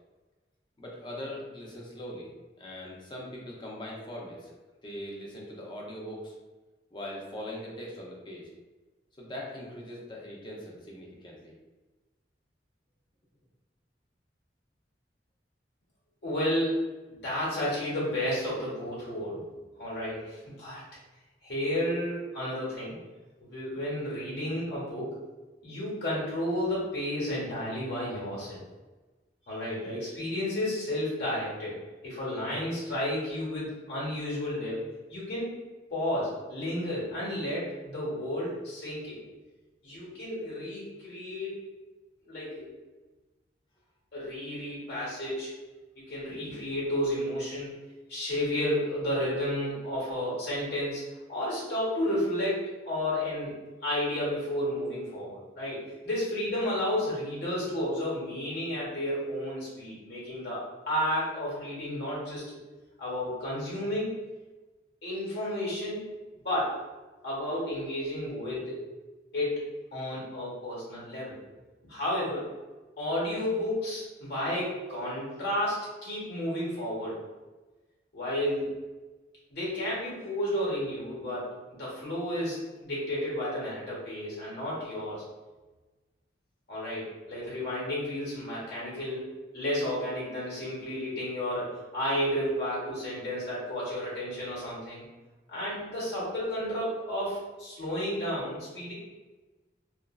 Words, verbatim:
but other listen slowly. And some people combine formats. They listen to the audiobooks while following the text on the page. So that increases the retention significantly. Well, that's actually the best of the both world. All right. But here another thing. Wh- When reading a book, you control the pace entirely by yourself. All right. The experience is self-directed. If a line strike you with unusual depth, you can pause, linger, and let the world sink in. You can recreate, like reread passage. You can recreate those emotion, savor the rhythm of a sentence, or stop to reflect or an idea before moving forward, right? This freedom allows readers to observe meaning at their own speed, making the act of reading not just about consuming information, but about engaging with it on a personal level. However, audiobooks, by contrast, keep moving forward. While they can be paused or renewed, but the flow is dictated by the narrative pace and not yours. All right. Like rewinding feels mechanical, less organic than simply letting your eye drift back to sentence that caught your attention or something. And the subtle contrast of slowing down, speeding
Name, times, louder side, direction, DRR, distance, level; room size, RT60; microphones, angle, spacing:
voice 1, 0.8-2.3 2.6-4.5 4.8-6.3 6.9-8.5 9.2-11.5, left 1 dB, 25° left, -2 dB, 0.5 m, -41 dB
voice 2, 16.2-16.8 17.1-19.4 19.8-20.8 21.4-23.0 23.4-25.2 25.6-28.6 29.5-34.8 35.1-35.5 35.9-39.2 39.8-41.6 42.2-42.7 44.1-45.6 46.0-47.7 48.1-51.0 51.3-52.6 52.8-53.5 53.8-62.6 63.0-64.1 65.0-66.0 66.4-66.8 67.2-68.8 69.3-71.4 71.8-72.5 73.0-77.2 78.1-78.8 79.5-85.2 86.7-89.2 89.5-95.0 95.5-98.9, left 1 dB, 65° left, -7 dB, 1.0 m, -32 dB
3.0 x 2.4 x 2.3 m, 1.2 s
head